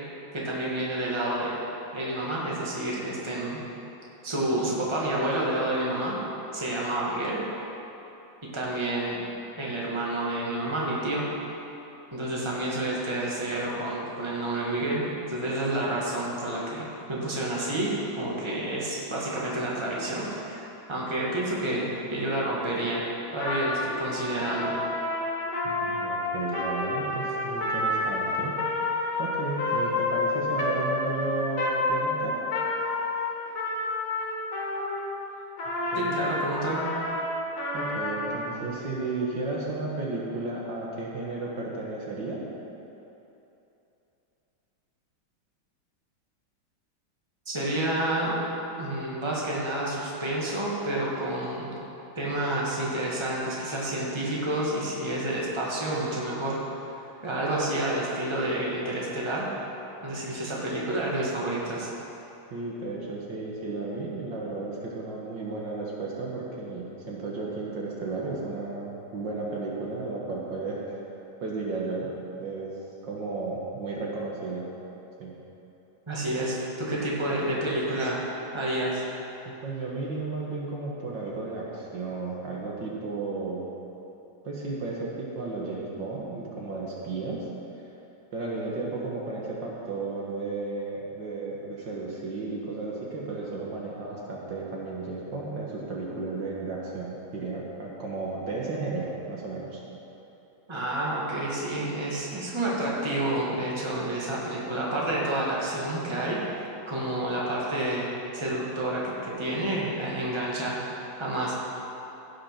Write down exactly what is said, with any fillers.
que también viene del lado de de mi mamá, es decir, este, mm, su su papá, mi abuelo del lado de mi mamá, se llamaba Miguel, y también el hermano de mi mamá, mi tío. Entonces también soy este tercero con con el nombre Miguel. Entonces esa es la razón por la que me pusieron así, como que es básicamente una tradición. Aunque pienso que que yo la rompería, todavía lo estoy considerando. Ok, la verdad es interesante. Ok, eh, ¿te parece si ahora me vuelvo a preguntar? Sí, claro, pregúntame. Ok, entonces si dirigieras una película, ¿a qué género pertenecería? Sería, mm, más que nada suspenso, pero con temas interesantes, quizás científicos, y si es del espacio, mucho mejor. Algo así al estilo de Interestelar. No sé si viste esa película, es de mis favoritas. Sí, de hecho sí, sí la vi y la verdad es que es una muy buena respuesta porque siento yo que Interestelar es una buena película, la cual puede, pues diría yo, es como muy reconocida. Sí. Así es. ¿Tú qué tipo de, de película harías? Pues yo me iría más bien como por algo de acción, algo tipo, pues sí, puede ser tipo a los James Bond, como de espías, pero al mismo tiempo como con ese factor de, de, de seducir y cosas así que pues eso lo maneja bastante también James Bond en sus películas de, de acción, diría, ah, como de ese género, más o menos. Ah, ok, sí, es, es un atractivo, de hecho, de esa película, aparte de toda la acción que hay, como la parte seductora que, que tiene, eh, engancha a más.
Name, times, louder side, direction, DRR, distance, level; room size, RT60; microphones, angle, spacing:
voice 1, 0.3-1.6 1.9-3.6 4.2-6.2 6.5-7.4 8.5-9.2 9.6-11.3 12.1-23.0 23.3-24.7 35.9-36.9 47.5-48.4 48.8-51.7 52.2-56.6 57.2-59.5 60.0-61.9 76.1-78.2 78.5-79.0 100.7-106.4 106.9-111.5, right 1 dB, 15° right, -5 dB, 1.9 m, -29 dB
Trumpet, 23.3-35.1 35.6-38.6, left 2 dB, 80° left, 2.7 m, -29 dB
voice 2, 25.6-28.5 29.2-32.4 35.9-36.3 37.7-42.4 62.5-70.8 71.4-72.1 72.4-72.7 73.0-74.7 75.2-75.3 79.6-83.6 84.4-87.5 88.3-99.8, right 3 dB, 65° right, -3 dB, 2.1 m, -33 dB
16.0 x 6.4 x 5.8 m, 3.0 s
omnidirectional pair, 2.2 m